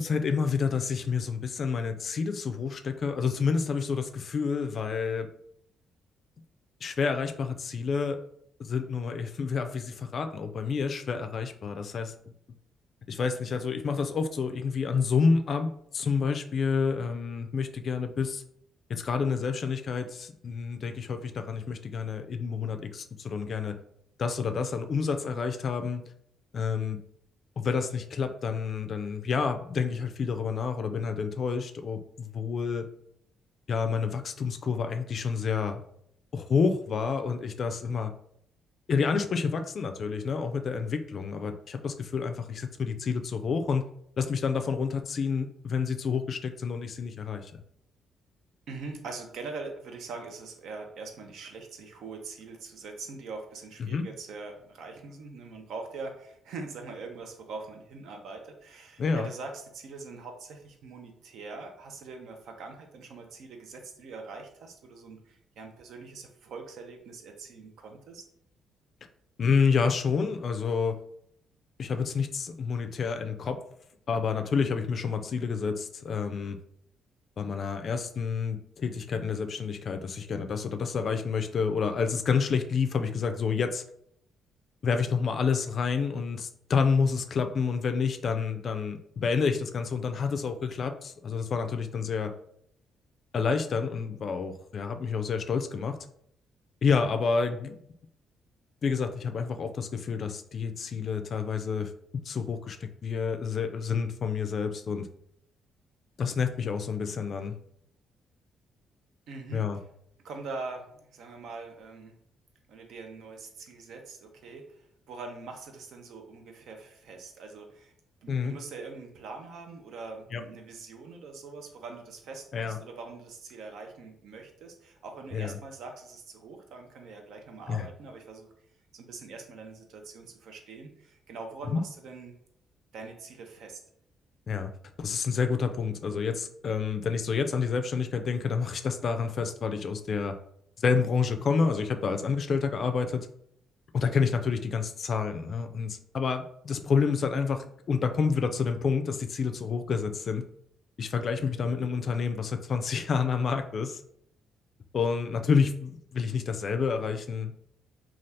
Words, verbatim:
Ist halt immer wieder, dass ich mir so 'n bisschen meine Ziele zu hoch stecke. Also, zumindest habe ich so das Gefühl, weil schwer erreichbare Ziele sind nun mal eben, ja, wie sie verraten, auch bei mir schwer erreichbar. Das heißt, ich weiß nicht, also, ich mache das oft so irgendwie an Summen ab. Zum Beispiel, ähm, möchte gerne bis jetzt grade in der Selbstständigkeit, hm, denke ich häufig daran, ich möchte gerne in Monat X Y gerne das oder das an Umsatz erreicht haben. Ähm, und wenn das nicht klappt, dann dann, ja, denke ich halt viel darüber nach oder bin halt enttäuscht, obwohl, ja, meine Wachstumskurve eigentlich schon sehr hoch war und ich das immer ja, die Ansprüche wachsen natürlich, ne, auch mit der Entwicklung, aber ich habe das Gefühl einfach, ich setze mir die Ziele zu hoch und lasse mich dann davon runterziehen, wenn sie zu hoch gesteckt sind und ich sie nicht erreiche. Mhm. Also generell würde ich sagen, ist es eher erstmal nicht schlecht, sich hohe Ziele zu setzen, die auch ein bisschen schwieriger Mhm. zu erreichen sind. Ne? Man braucht ja, sag mal, irgendwas, worauf man hinarbeitet. Ja, du Ja. sagst, die Ziele sind hauptsächlich monetär. Hast du dir in der Vergangenheit denn schon mal Ziele gesetzt, die du erreicht hast, wo du so ein, ja, ein persönliches Erfolgserlebnis erzielen konntest? Hm, ja schon. Also, ich habe jetzt nichts monetär im Kopf, aber natürlich habe ich mir schon mal Ziele gesetzt, ähm, bei meiner ersten Tätigkeit in der Selbstständigkeit, dass ich gerne das oder das erreichen möchte. Oder als es ganz schlecht lief, habe ich gesagt: „So, jetzt werfe ich noch mal alles rein und dann muss es klappen und wenn nicht, dann dann beende ich das Ganze.“ Und dann hat es auch geklappt. Also, das war natürlich dann sehr erleichternd und war auch ja, hat mich auch sehr stolz gemacht. Ja, aber wie gesagt, ich habe einfach auch das Gefühl, dass die Ziele teilweise zu hoch gesteckt wir se sind von mir selbst und das nervt mich auch so 'n bisschen dann. Mhm. Ja. Kommen da, sagen wir mal, ähm, wenn du dir ein neues Ziel setzt, okay, woran machst du das denn so ungefähr fest? Also, du du Mhm. musst ja irgendeinen Plan haben oder Ja. eine Vision oder sowas, woran du das festmachst Ja. oder warum du das Ziel erreichen möchtest. Auch wenn du Ja. erstmal sagst, es ist zu hoch, daran können wir ja gleich noch mal Ja. arbeiten, aber ich versuche so ein bisschen erstmal deine Situation zu verstehen. Genau, woran Mhm. machst du denn deine Ziele fest? Ja, das ist 'n sehr guter Punkt. Also jetzt, ähm, wenn ich so jetzt an die Selbstständigkeit denke, dann mache ich das daran fest, weil ich aus derselben Branche komme. Also, ich habe da als Angestellter gearbeitet und da kenne ich natürlich die ganzen Zahlen, ne? Und aber das Problem ist halt einfach und da kommen wir wieder zu dem Punkt, dass die Ziele zu hoch gesetzt sind. Ich vergleiche mich da mit 'nem Unternehmen, was seit zwanzig Jahren am Markt ist und natürlich will ich nicht dasselbe erreichen,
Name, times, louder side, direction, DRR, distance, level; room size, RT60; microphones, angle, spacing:
voice 1, 0.0-5.3 6.8-8.2 8.6-12.1 13.1-18.4 18.9-23.8 24.2-26.0 26.5-27.0 27.6-32.9 33.7-35.8 36.3-38.1 38.9-43.8 44.2-47.5 53.8-54.1 59.0-59.3 69.4-71.0 71.8-73.6 74.1-76.6 77.4-83.8 84.8-92.3 93.3-96.0 96.8-97.8 98.8-101.9 102.3-105.1 106.2-107.6 109.5-109.8 118.3-118.5 120.3-120.4 122.5-122.8 125.3-125.6 127.7-127.9 131.7-131.8 134.5-134.7 135.0-140.4 140.8-143.3 143.9-150.4 151.0-154.0 154.9-157.5, left 5 dB, 55° left, 7 dB, 0.3 m, -29 dB
voice 2, 48.7-68.2 109.3-109.8 110.2-112.2 112.7-117.9 118.2-128.5 128.9-132.4 132.9-133.8, right 3 dB, 75° right, 4 dB, 0.6 m, -43 dB
2.6 x 2.3 x 3.3 m, 0.71 s
cardioid pair, 90°, 0 cm